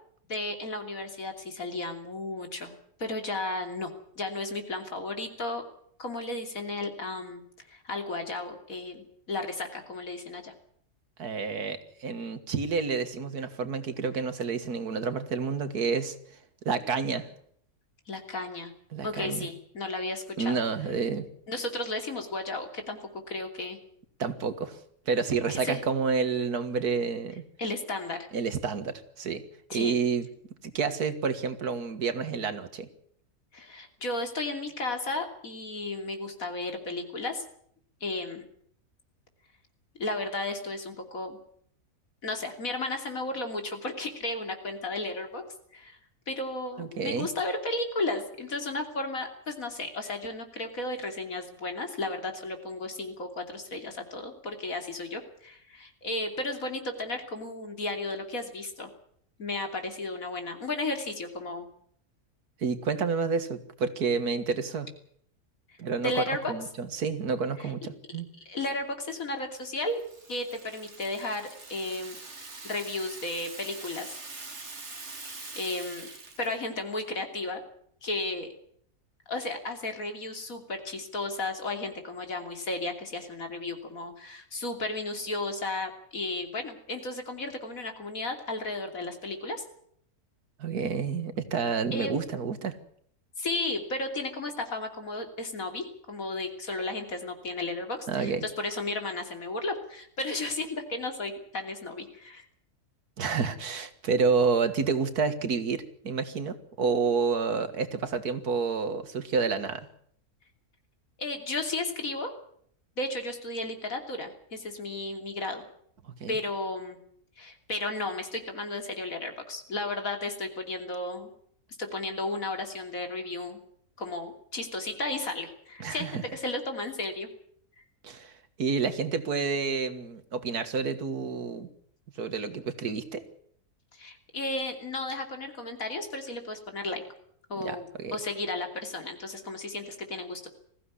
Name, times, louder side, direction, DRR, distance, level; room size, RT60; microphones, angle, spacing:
voice 1, 0.3-3.9 4.2-5.6 6.0-10.5 18.1-18.7 19.0-20.6 21.5-23.8 25.5-25.8 27.6-28.3 29.7-29.9 33.5-37.4 38.0-38.5 40.0-41.4 42.2-45.4 45.7-46.0 46.3-58.9 59.4-61.7 65.7-65.8 66.0-66.5 67.6-67.7 68.4-70.0 70.3-72.2 72.6-74.1 75.5-76.1 76.4-77.6 78.0-78.5 79.3-89.6 91.9-92.1 93.4-102.5 111.2-112.3 113.0-115.6 116.3-117.0 117.4-121.3 121.8-123.6 124.0-127.3 133.9-137.0 137.5-140.5, left 2 dB, 60° left, 5 dB, 3.4 m, -34 dB
voice 2, 11.2-16.2 16.7-17.3 18.9-19.5 20.4-21.3 24.2-24.8 25.1-27.4 28.3-29.4 29.7-30.3 30.6-32.9 46.8-47.3 62.6-64.9 65.8-68.3 90.6-92.8 98.1-98.4 103.2-109.9 116.2-116.3 125.8-126.2 128.0-128.3 128.6-131.7 132.2-133.2 137.6-138.2, right 5 dB, 80° right, 10 dB, 2.2 m, -29 dB
Rattle (instrument), 69.6-76.6, right 3 dB, 45° right, 2.8 m, -44 dB
21.0 x 15.5 x 9.8 m, 0.65 s
omnidirectional pair, 1.6 m